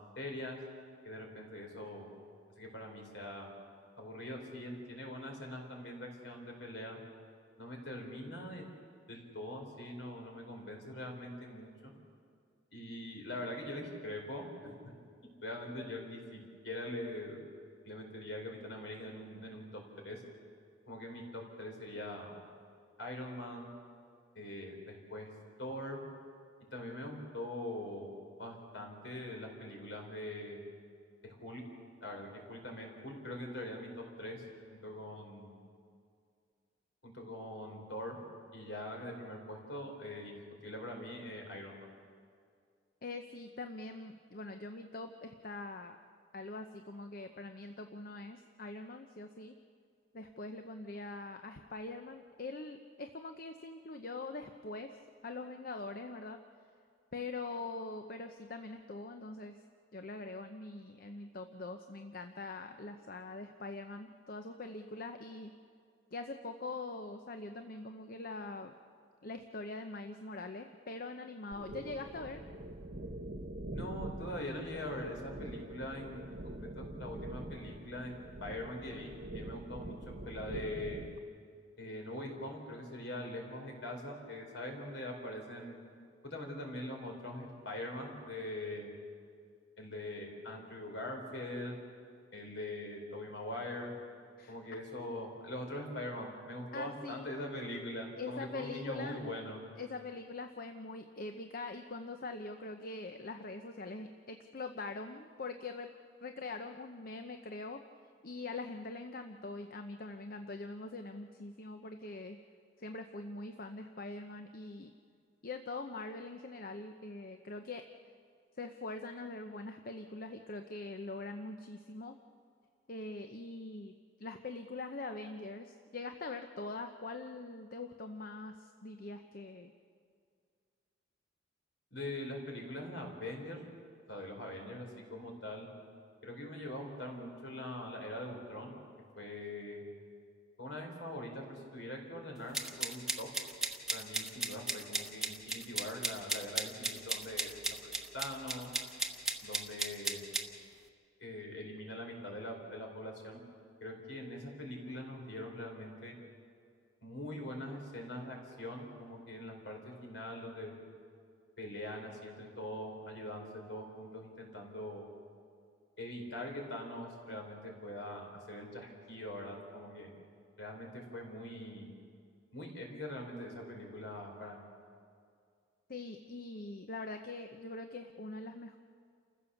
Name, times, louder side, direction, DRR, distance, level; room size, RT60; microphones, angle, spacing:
voice 1, 0.2-0.6 1.0-2.1 2.6-3.5 4.0-7.0 7.6-8.6 9.1-11.9 12.7-14.9 15.4-17.4 17.8-20.2 20.9-22.3 23.0-23.7 24.3-25.3 25.6-26.0 26.7-28.1 28.4-30.6 31.2-31.6 32.0-34.4 34.7-35.6 37.0-38.2 38.5-41.9 73.7-78.1 78.4-81.1 81.8-85.7 86.2-88.9 89.8-91.8 92.3-93.9 94.5-99.6 131.9-133.6 134.1-135.7 136.2-138.7 139.2-139.8 140.6-143.3 143.9-147.5 147.8-148.7 149.4-150.3 151.2-153.4 153.8-156.1 157.0-160.7 161.6-165.1 166.0-170.1 170.6-171.9 172.5-174.7, left 1 dB, 70° left, 1 dB, 4.4 m, -43 dB
voice 2, 43.0-46.0 46.3-49.6 50.1-55.0 55.2-56.4 57.1-59.6 59.9-65.5 66.1-68.7 69.2-72.4 94.4-94.6 96.7-97.3 98.2-99.2 99.8-105.9 106.2-107.8 108.2-112.4 112.8-114.9 115.4-117.9 118.6-122.2 122.9-123.9 124.2-129.7 175.9-178.8, left 3 dB, 50° left, 6 dB, 0.8 m, -43 dB
sound 1, 71.5-81.2, right 1 dB, 55° right, 1.2 m, -44 dB
sound 2, 142.5-150.5, right 2 dB, 5° right, 1.1 m, -36 dB
29.0 x 15.0 x 7.1 m, 2.2 s
head